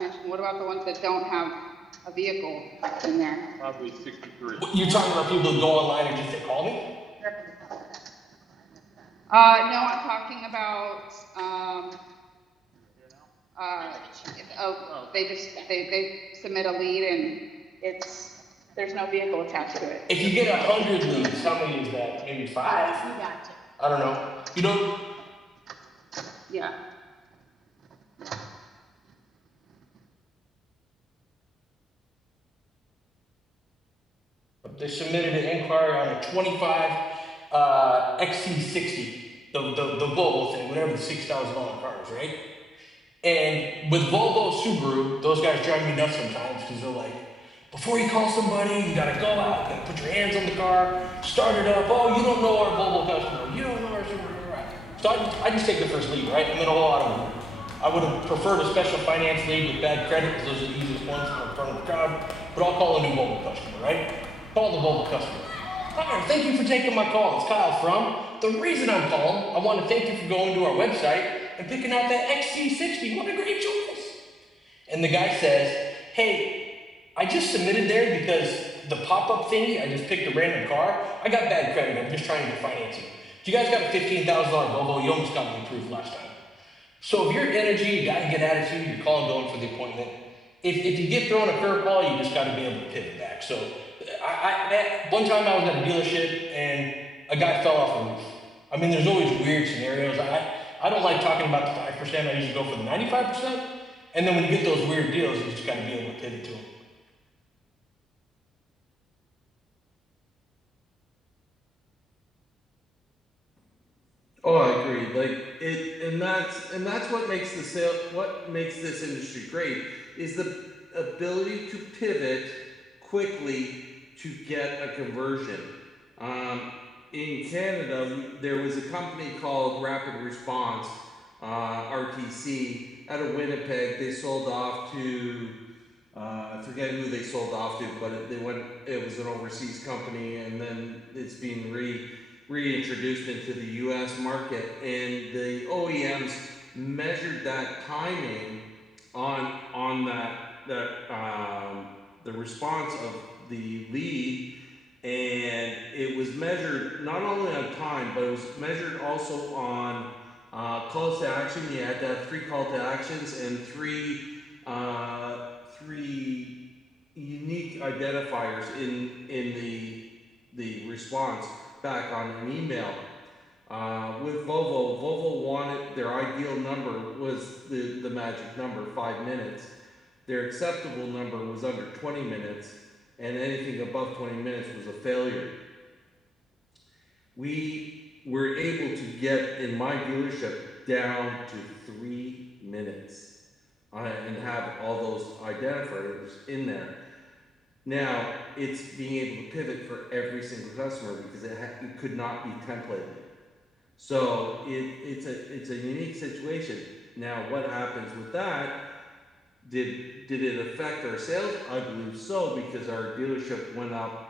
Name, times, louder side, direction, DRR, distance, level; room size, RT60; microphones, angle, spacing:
voice 1, 0.0-1.5 2.0-5.0 7.2-7.3 7.6-8.0 9.0-12.0 13.2-13.3 13.6-16.1 16.3-17.4 17.8-18.3 18.8-20.0 20.5-20.7 21.1-21.5 22.6-23.6 25.7-25.8 26.1-26.8 28.2-28.5, right 7 dB, 60° right, 6 dB, 0.7 m, -28 dB
voice 2, 4.6-6.8 20.1-23.0 23.8-24.2 24.6-24.8 34.8-39.1 39.5-42.3 42.8-42.9 43.2-47.1 47.4-54.6 55.0-64.0 64.5-65.4 65.9-74.1 74.9-76.5 77.2-86.3 86.7-86.8 87.0-90.1 90.6-96.9 97.3-98.3 98.7-103.6 104.1-106.6, equal, 5° left, -1 dB, 1.5 m, -25 dB
sound 1, 48.8-66.3, left 2 dB, 75° left, 1.3 m, -38 dB
voice 3, 114.4-115.3 115.6-120.5 120.9-122.6 123.0-123.7 124.2-125.7 126.2-126.7 127.1-131.0 131.4-132.8 133.1-135.5 136.1-148.6 149.1-150.3 150.7-151.9 152.2-154.7 155.0-160.1 160.5-165.4 165.7-166.5 167.2-170.0 170.5-173.0 173.7-179.7 180.3-182.7 183.2-185.5 187.4-187.8 188.2-190.5 190.9-192.3 192.6-193.3 193.9-197.2 197.9-198.3 198.6-203.2 204.0-206.8 207.2-208.7 209.6-214.1, left 1 dB, 25° left, -1 dB, 1.1 m, -31 dB
9.3 x 4.6 x 6.6 m, 1.4 s
cardioid pair, 90°, 0 cm